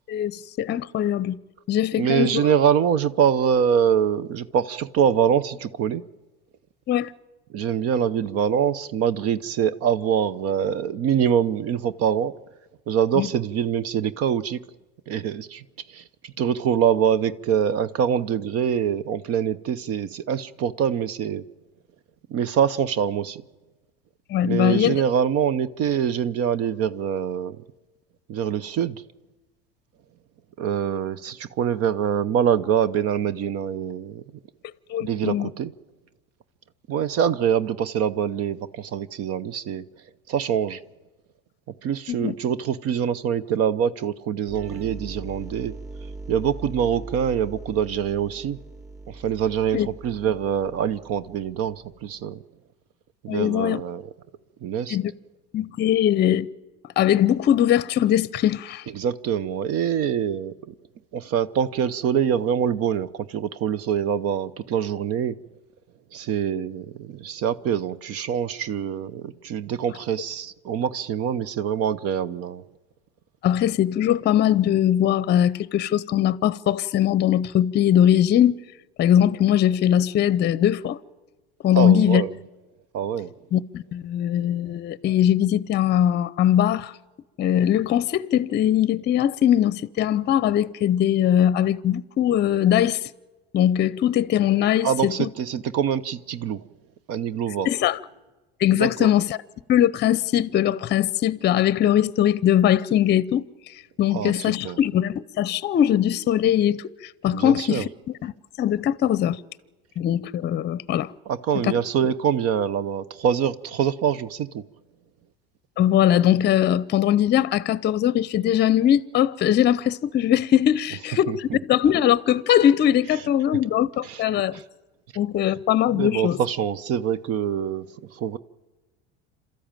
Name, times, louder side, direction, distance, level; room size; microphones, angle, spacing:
voice 1, 0.1-1.4 1.7-2.5 6.9-7.1 13.1-13.3 24.3-25.0 34.9-35.5 42.1-42.4 49.7-49.9 53.3-53.8 54.9-55.1 55.5-56.5 57.0-58.8 73.4-78.6 79.0-81.0 81.6-82.2 83.5-86.9 87.4-93.0 93.5-95.3 97.6-98.0 98.6-99.4 99.7-103.4 104.0-106.8 107.2-107.9 108.2-108.3 108.6-109.4 110.0-111.1 111.5-111.7 115.8-124.6 125.2-126.4, left 10 dB, 35° left, 0.7 m, -21 dB
voice 2, 2.0-6.0 7.5-12.3 12.9-14.6 15.1-15.6 15.9-21.4 22.3-23.4 24.4-27.6 28.3-29.0 30.6-34.2 35.0-35.7 36.9-39.8 40.3-40.8 41.8-45.8 46.3-48.6 49.1-52.4 53.2-54.0 54.6-55.0 58.9-60.5 61.1-65.4 66.1-72.6 81.7-82.3 82.9-83.3 94.8-96.6 97.1-97.7 98.7-99.1 104.1-104.8 107.3-107.8 111.3-114.6 121.3-121.4 124.0-124.2 124.5-124.6 125.9-127.9 128.1-128.4, right 8 dB, 50° right, 0.9 m, -24 dB
sound 1, 44.5-52.1, right 2 dB, 10° right, 4.5 m, -40 dB
27.5 x 13.5 x 9.0 m
supercardioid pair, 95°, 30 cm